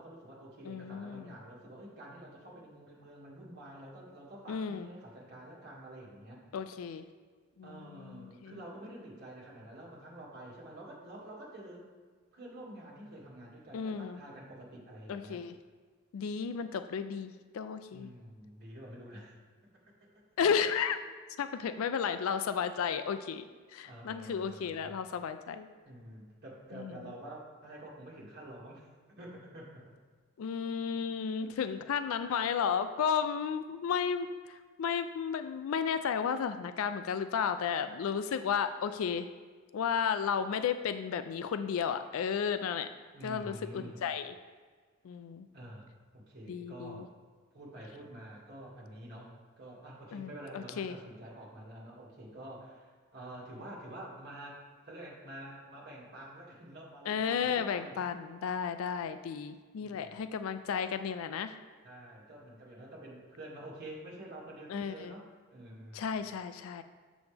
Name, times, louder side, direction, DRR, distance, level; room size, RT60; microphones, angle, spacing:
voice 1, 0.0-6.4 7.6-11.9 12.3-15.4 17.9-19.3 20.0-20.2 23.8-25.1 25.8-30.0 31.4-31.6 43.1-44.1 45.5-45.9 46.1-47.1 47.5-57.9 58.3-58.4 59.7-60.2 61.8-66.1, right 1 dB, 50° right, -5 dB, 1.9 m, -48 dB
voice 2, 0.6-1.3 4.5-4.9 6.5-7.0 7.6-8.5 13.7-14.2 15.1-15.6 16.1-18.1 20.4-21.0 21.4-25.7 26.8-27.0 30.4-39.3 39.7-42.9 43.2-44.3 45.0-45.5 46.5-47.1 50.1-51.0 57.1-61.6 64.7-65.1 65.9-66.8, left 7 dB, 85° left, 10 dB, 0.4 m, -33 dB
7.0 x 6.2 x 3.4 m, 1.5 s
head